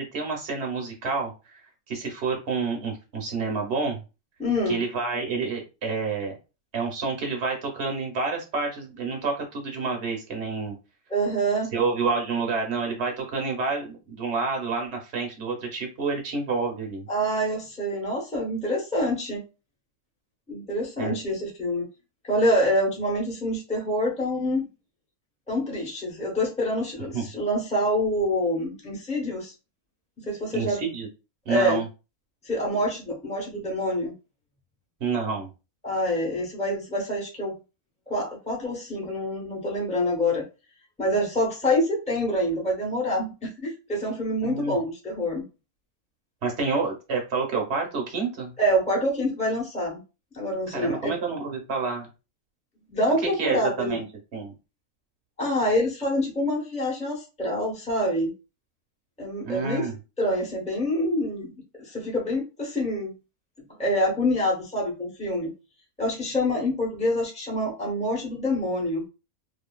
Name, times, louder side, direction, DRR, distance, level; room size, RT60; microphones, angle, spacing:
voice 1, 0.0-1.6 1.9-4.0 4.7-6.4 6.7-10.8 11.7-17.1 21.0-21.2 27.1-27.3 30.5-31.1 31.4-31.9 35.0-35.5 44.4-44.8 46.4-48.5 50.7-52.1 53.4-54.0 54.3-54.5 59.4-59.9, right 4 dB, 55° right, 2 dB, 1.0 m, -28 dB
voice 2, 4.4-4.8 11.1-11.7 17.1-19.4 20.5-21.8 22.2-24.7 25.5-29.5 30.2-30.8 31.5-31.8 32.4-34.1 35.8-37.5 38.1-40.4 41.0-45.4 48.6-50.0 50.3-51.1 52.9-54.0 55.4-58.3 59.2-59.9 60.2-61.5 61.8-63.1 63.8-65.5 66.0-69.1, equal, 5° left, -3 dB, 0.8 m, -26 dB
2.7 x 2.5 x 2.2 m, 0.29 s
omnidirectional pair, 1.5 m